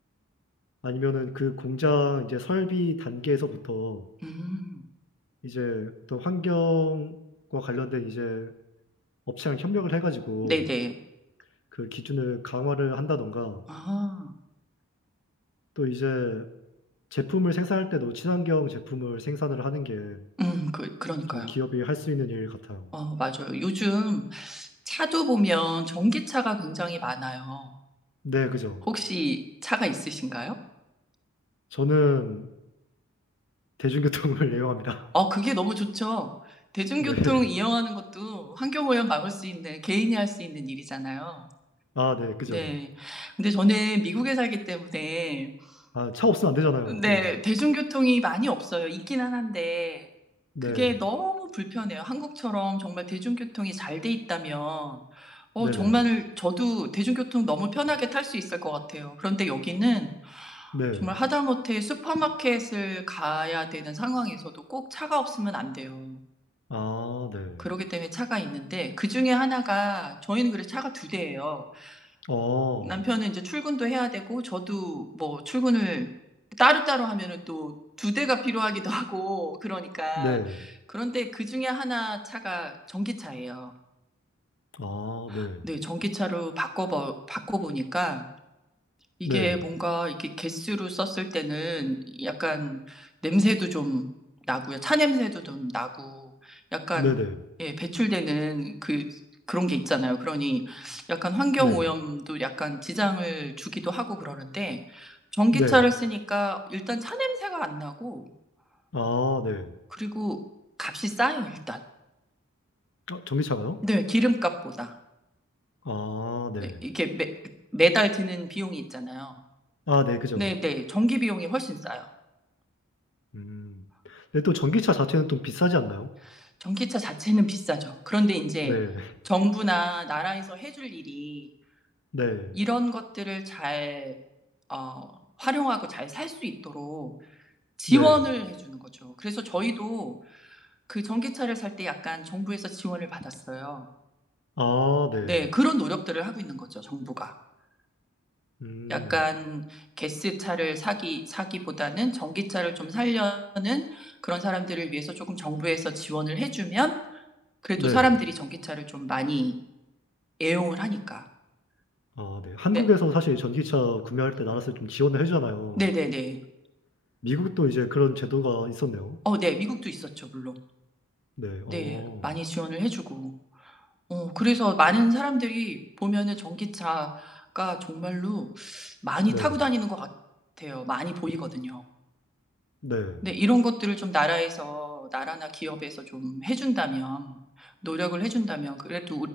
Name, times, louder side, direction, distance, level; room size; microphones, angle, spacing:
voice 1, 0.8-4.0 5.4-7.2 7.5-8.5 9.3-10.6 11.8-13.6 15.8-16.5 17.1-20.2 21.3-22.9 28.2-28.8 31.7-32.5 33.8-35.0 37.0-37.4 42.0-42.7 45.9-47.2 50.6-50.9 55.6-55.9 60.7-61.1 66.7-67.7 72.3-73.0 80.2-80.6 84.7-85.7 89.2-89.6 97.0-97.4 101.6-101.8 105.5-105.8 108.9-109.7 113.1-113.8 115.8-116.8 119.9-120.5 123.3-126.1 128.6-129.1 132.1-132.6 137.9-138.1 144.6-145.4 148.6-149.1 157.8-158.0 162.2-165.8 167.2-169.2 171.4-172.3 179.3-179.5 182.8-183.3, left 3 dB, 55° left, 0.9 m, -27 dB
voice 2, 4.2-4.8 10.4-10.9 13.7-14.3 20.4-21.5 22.9-27.7 28.9-30.6 35.1-36.3 36.7-41.5 42.5-45.5 46.9-50.1 50.6-66.2 67.6-72.0 72.8-76.1 76.5-80.4 80.9-83.7 85.3-88.3 89.2-94.1 94.5-97.1 97.6-99.2 99.5-108.2 109.9-110.4 110.8-111.8 113.8-114.9 116.6-117.3 117.7-119.3 120.4-122.1 126.3-128.8 129.2-131.5 132.5-134.1 134.7-135.1 135.4-137.1 137.8-140.6 140.9-143.9 145.2-147.3 148.9-156.9 157.6-159.5 160.4-161.2 162.7-162.8 165.8-166.4 169.2-170.6 171.7-173.3 173.6-173.8 174.1-180.1 180.6-181.8 183.2-189.3, equal, ahead, 1.2 m, -28 dB
11.5 x 11.5 x 9.6 m
head